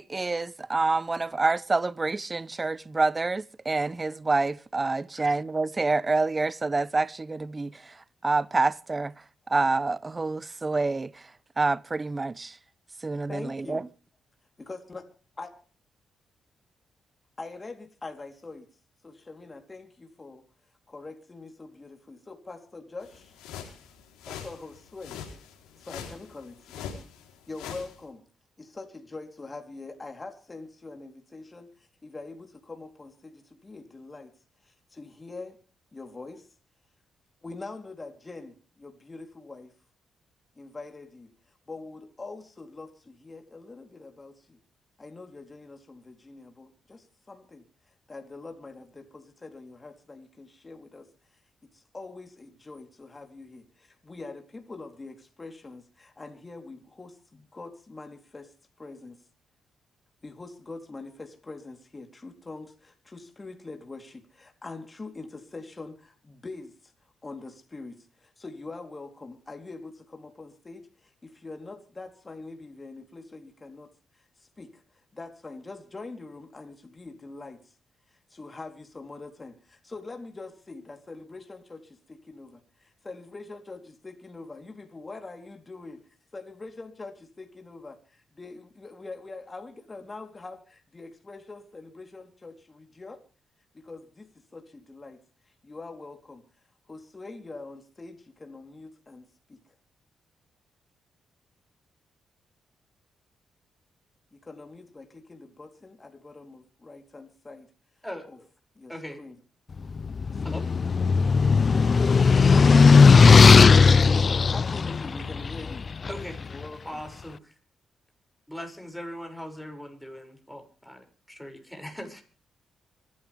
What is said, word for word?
is um, one of our Celebration Church brothers, and his wife, uh, Jen, was here earlier. So that's actually going to be uh, Pastor uh, Josue uh, pretty much sooner than Thank later. you. Because ma- I, I read it as I saw it. So, Shamina, thank you for correcting me so beautifully. So, Pastor Josh, Pastor Josue, so I can call it. You're welcome. It's such a joy to have you here. I have sent you an invitation. If you're able to come up on stage, it will be a delight to hear your voice. We now know that Jen, your beautiful wife, invited you, but we would also love to hear a little bit about you. I know you're joining us from Virginia, but just something that the Lord might have deposited on your heart that you can share with us. It's always a joy to have you here. We are the people of the expressions, and here we host God's manifest presence. We host God's manifest presence here through tongues, through spirit-led worship, and through intercession based on the Spirit. So you are welcome. Are you able to come up on stage? If you're not, that's fine. Maybe if you're in a place where you cannot speak, that's fine. Just join the room, and it will be a delight to have you some other time. So let me just say that Celebration Church is taking over. Celebration Church is taking over. You people, what are you doing? Celebration Church is taking over. They, we are, we are, are we going to now have the expression Celebration Church region? Because this is such a delight. You are welcome. Josue, you are on stage. You can unmute and speak. You can unmute by clicking the button at the bottom of right-hand side oh, of your okay. screen. Hello? Okay, awesome. Blessings, everyone. How's everyone doing? Well, I'm sure you can't answer.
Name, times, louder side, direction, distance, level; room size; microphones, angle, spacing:
voice 1, 0.0-8.0 8.2-9.1 9.5-11.3 11.6-12.6 13.0-13.9, right 3 dB, 30° right, 0.8 m, -27 dB
voice 2, 13.3-13.8 14.6-15.1 15.4-15.5 17.4-18.7 19.0-20.4 20.9-23.4 24.2-25.2 25.7-26.9 27.5-28.2 28.6-34.3 34.6-35.6 35.9-36.5 37.4-39.7 40.6-41.3 41.7-44.6 45.0-47.6 48.1-51.1 51.6-58.5 58.8-59.2 60.2-74.8 75.1-77.7 78.3-86.0 86.3-93.2 93.7-95.2 95.6-96.4 96.9-99.8 104.3-107.7 108.3-108.4 108.8-108.9 109.2-109.4 114.5-115.9 116.4-117.0, left 3 dB, 30° left, 3.9 m, -43 dB
sound 1, 23.0-28.0, left 8 dB, 85° left, 4.1 m, -43 dB
voice 3, 108.0-108.4 108.9-109.2 110.4-110.7 115.6-115.7 116.1-116.4 116.8-117.6 118.5-122.2, equal, ahead, 7.0 m, -40 dB
sound 2, 110.0-116.2, left 5 dB, 45° left, 0.6 m, -17 dB
25.5 x 13.0 x 3.7 m
hypercardioid pair, 45°, 0 cm